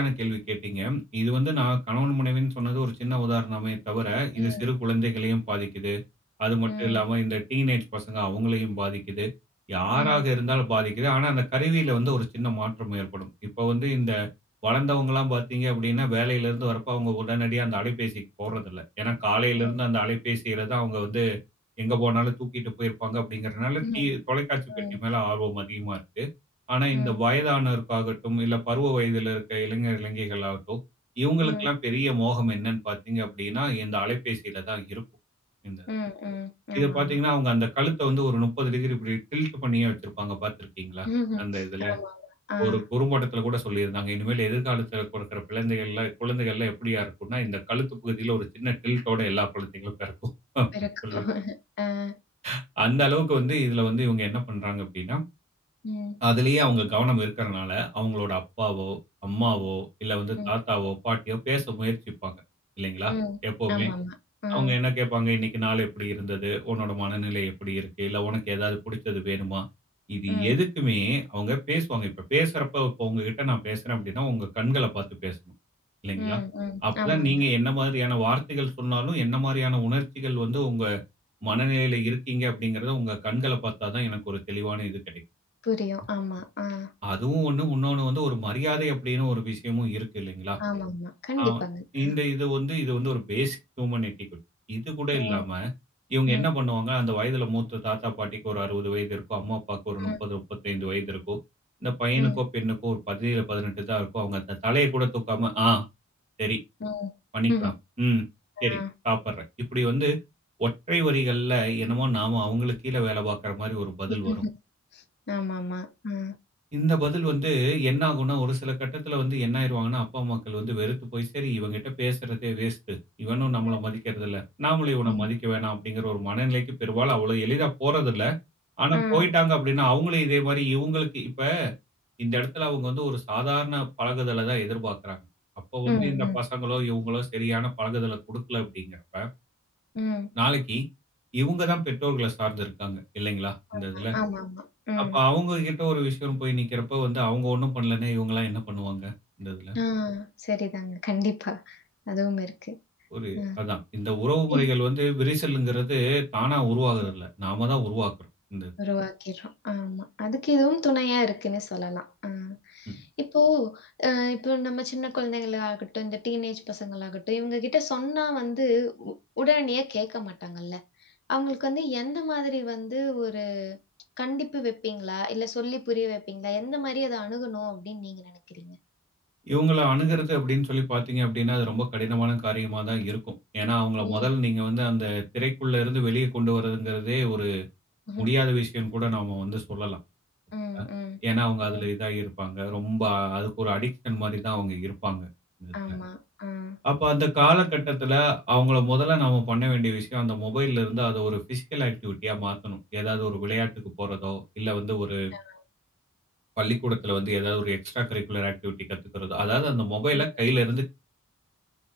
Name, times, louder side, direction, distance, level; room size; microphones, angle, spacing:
voice 1, 0.0-6.0 6.4-9.3 9.7-14.3 14.6-21.4 21.8-26.3 26.7-30.8 31.2-35.0 35.6-35.9 36.7-41.1 41.4-42.0 42.6-50.1 50.6-50.7 51.0-51.2 52.4-55.2 56.2-62.3 62.8-63.1 63.4-63.9 64.5-69.7 70.1-75.4 76.0-76.4 76.8-81.0 81.4-85.0 87.0-90.6 91.4-91.6 91.9-94.1 94.7-95.7 96.1-101.4 101.8-105.9 106.4-106.6 107.3-107.7 108.0-108.3 108.6-108.8 109.0-110.2 110.6-114.3 116.7-128.4 128.8-131.7 132.2-135.2 135.7-139.3 140.4-140.9 141.3-144.1 145.0-149.1 149.4-149.8 153.1-158.1 158.5-158.7 162.9-163.0 179.5-183.2 183.5-187.7 188.2-190.0 190.7-190.8 191.2-195.3 195.6-196.0 196.8-205.3 206.6-210.9, right 1 dB, 30° right, 1.8 m, -26 dB
voice 2, 6.7-7.1 9.9-10.2 19.6-19.7 23.8-24.1 24.7-25.0 26.9-27.2 31.4-31.7 35.9-37.2 41.0-42.8 50.7-52.2 55.8-56.2 60.4-60.5 63.1-63.4 63.7-64.1 64.4-64.8 70.3-70.6 76.2-77.4 85.6-86.9 90.6-92.1 95.1-95.5 96.3-96.5 100.0-100.2 102.2-102.4 106.8-107.1 107.5-107.7 108.6-108.9 114.1-114.5 114.9-116.4 123.6-123.8 125.0-125.3 128.9-129.3 135.8-136.4 139.9-140.3 143.7-145.2 149.7-152.8 153.3-153.6 154.5-154.7 157.0-157.1 158.8-170.8 171.3-173.8 174.2-178.8 184.0-184.3 188.1-188.3 190.5-191.2 191.6-191.9 195.7-196.8 205.3-205.6 210.1-210.2, left 4 dB, 50° left, 0.6 m, -30 dB
4.7 x 2.8 x 2.5 m
head